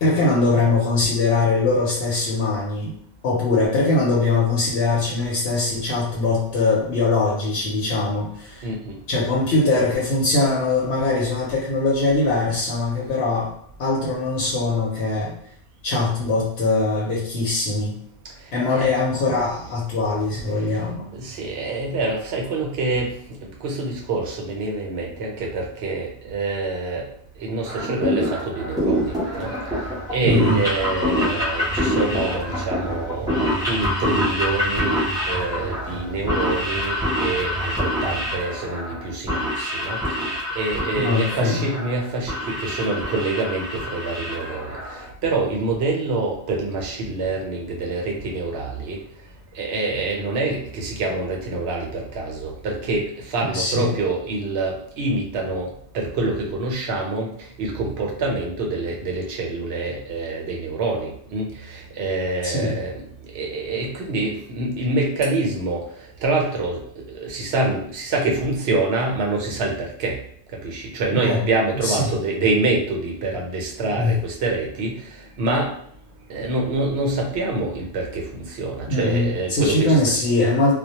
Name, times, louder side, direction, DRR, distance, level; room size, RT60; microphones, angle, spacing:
voice 1, 0.0-3.0 3.2-8.7 9.1-13.5 13.8-15.3 15.8-18.0 18.5-21.0 30.2-30.6 41.0-41.6 53.4-53.9 62.4-62.7 71.1-71.4 71.8-72.0 74.0-74.1 78.9-80.7, left 3 dB, 70° left, -5 dB, 0.9 m, -21 dB
voice 2, 8.6-8.9 18.7-19.0 20.3-23.1 23.4-27.0 27.4-29.5 30.1-49.0 49.5-55.7 55.9-63.0 63.3-70.2 70.5-75.7 76.3-80.0, right 3 dB, 70° right, 0 dB, 0.8 m, -26 dB
sound 1, 27.7-45.1, left 1 dB, 5° right, 0.4 m, -26 dB
sound 2, 28.8-38.4, right 2 dB, 20° left, 0.8 m, -35 dB
2.1 x 2.1 x 2.8 m, 0.67 s
omnidirectional pair, 1.1 m